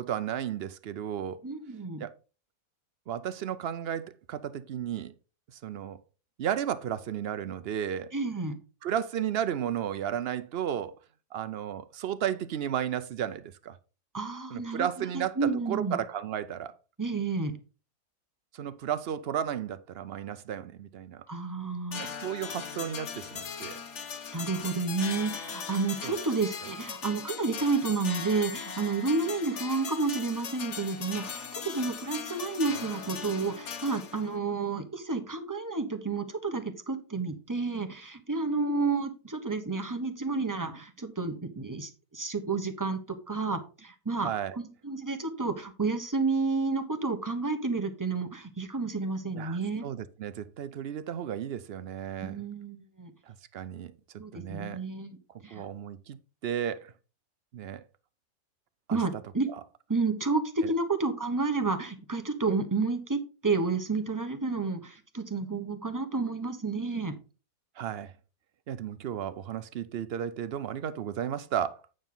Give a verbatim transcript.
ことはないんですけど、うん。いや、私の考えて方的に、その、やればプラスになるのえで、え。プラスになるものをやらないと、あの、相対的にマイナスじゃないですか。ああ、そのプラスになるほど。うなったところからん。考えたら。ええええ。そのプラスを取らないんだったらマイナスだよねみたいな、あなんかそういうあ。発想になってしまって。なるほどね。あの、ちょっそうなんですよ。とですね、あの、かなりタイトなので、あの、いろんな面で不安かもしれませんけれども、ちょっとそのプラスマイナスのことを、まあ、あの、一切考えない時もちょっとだけ作ってみて、で、あの、ちょっとですね、半日無理なら、ちょっと、ん、しよん、ごじかんとか、まあ、はい。こういう感じでちょっとお休みのことを考えてみるっていうのもいいかもしれませいや、んね。そうですね、絶対取り入れた方がいいですようーね。ん。確かに、ちょっとそうですね、ね。ここは思い切って、ね、明日まあ、ね、とか、うん、長期的えなことを考えれば、一回ちょっとお思い切ってお休み取られるのも一つの方法かなと思いますね。はい。いや、でも今日はお話聞いていただいてどうもありがとうございました。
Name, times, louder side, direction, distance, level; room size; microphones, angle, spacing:
voice 1, 0.0-1.4 2.0-2.2 3.1-5.1 5.5-6.0 6.4-8.1 8.8-11.0 11.3-13.8 14.5-16.8 18.5-21.2 22.0-23.8 26.0-26.2 44.2-44.6 49.3-52.4 53.3-53.9 54.3-54.8 55.5-56.9 57.5-57.8 58.9-59.0 59.5-59.6 60.6-60.7 67.8-68.1 68.7-71.8, right 9 dB, 65° right, 0.6 m, -34 dB
voice 2, 1.4-2.0 8.1-8.6 14.1-14.9 15.1-16.0 17.0-17.6 21.3-22.1 24.3-43.0 43.3-44.3 44.5-49.8 52.2-53.1 54.2-55.1 55.4-55.6 58.9-59.5 59.9-67.2, right 4 dB, 15° right, 0.9 m, -30 dB
sound 1, 21.9-34.4, left 6 dB, 55° left, 1.2 m, -39 dB
9.1 x 6.4 x 3.8 m
omnidirectional pair, 1.6 m